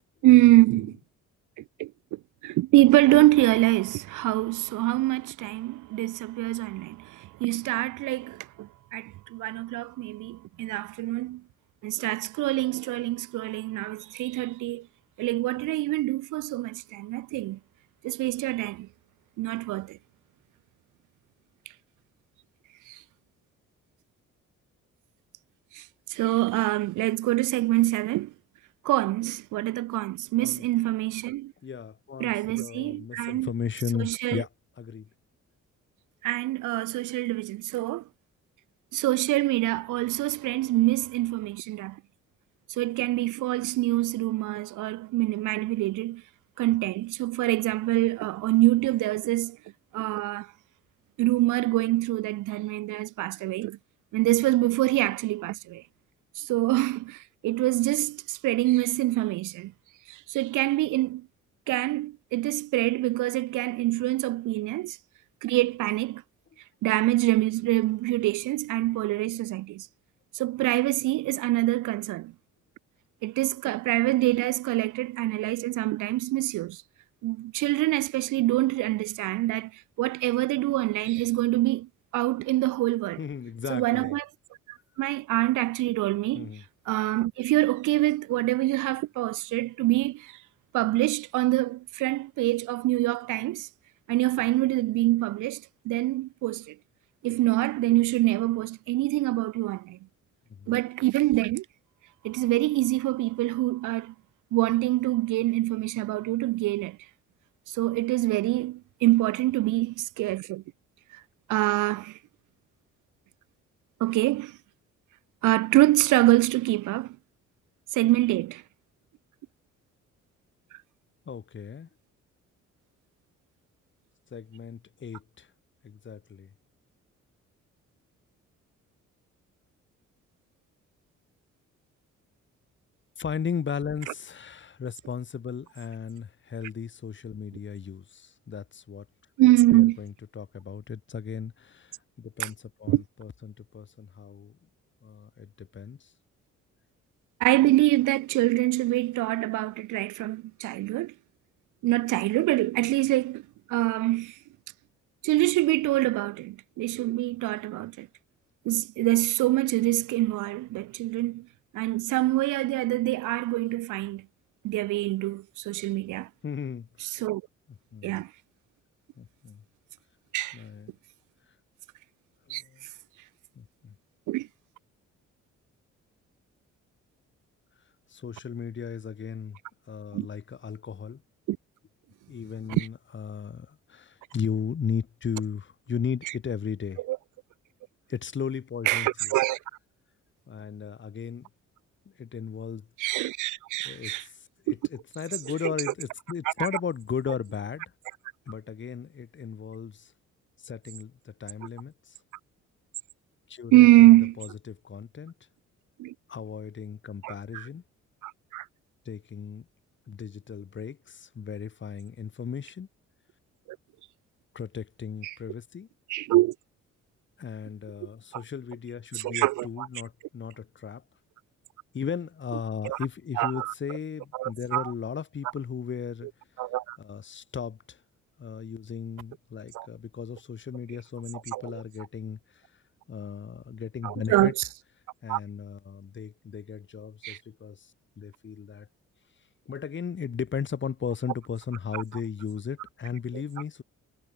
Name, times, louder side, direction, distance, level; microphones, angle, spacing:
voice 1, 0.2-1.0 1.6-11.4 11.8-14.9 15.2-17.6 18.0-18.9 19.4-20.0 22.9-23.0 25.7-28.3 28.8-31.5 32.2-33.5 34.0-34.4 36.2-38.0 38.9-42.0 42.7-46.2 46.6-49.6 49.9-50.5 51.2-53.8 54.1-55.8 56.4-59.7 60.1-61.3 61.7-65.0 65.4-66.2 66.8-69.9 70.3-72.3 73.2-76.8 77.2-83.2 83.7-84.2 84.7-86.5 86.9-90.4 90.7-93.7 94.1-96.7 97.2-100.0 100.7-101.7 102.2-104.1 104.5-107.0 107.7-110.6 111.1-111.2 111.5-112.2 114.0-114.6 115.4-117.2 117.9-118.6 139.4-140.0 142.4-142.5 142.9-143.0 147.4-151.1 151.8-153.4 153.7-154.4 155.2-158.1 158.6-161.5 161.7-164.2 164.6-166.3 167.0-167.4 168.0-168.3 170.3-170.6 172.5-172.6 174.3-174.5 180.1-180.3 181.5-181.6 182.7-182.9 186.2-186.3 187.1-187.2 188.9-189.6 193.0-194.3 195.6-195.9 196.4-196.7 203.7-204.4 206.0-206.1 207.2-207.7 208.2-208.7 213.7-213.8 215.2-215.3 216.1-216.5 218.0-218.4 219.1-219.9 222.8-223.0 223.4-223.7 224.3-224.9 226.6-227.0 229.7-229.9 231.5-231.8 234.0-234.5 235.3-235.4 237.2-237.4 241.9-242.0, right 17 dB, 80° right, 0.7 m, -25 dB
voice 2, 31.6-34.5 34.8-35.1 83.2-84.2 86.3-86.6 100.5-100.7 121.3-121.9 124.3-125.5 125.8-126.5 133.2-139.1 139.7-142.5 142.8-144.6 145.0-146.1 166.4-166.9 167.9-168.2 169.2-169.6 170.5-170.9 172.5-172.8 173.5-173.9 178.1-179.6 179.9-181.2 182.3-187.0 188.1-189.3 190.5-191.5 192.2-192.9 193.8-194.5 194.9-197.9 198.5-200.1 200.6-202.2 203.5-205.3 206.3-207.8 209.0-209.6 210.1-212.9 214.5-215.9 217.4-221.0 221.9-226.3 227.0-228.0 228.4-232.4 233.1-234.5 235.2-237.9 238.2-238.9 239.6-243.8, left 7 dB, 40° left, 1.5 m, -36 dB
cardioid pair, 90°, 30 cm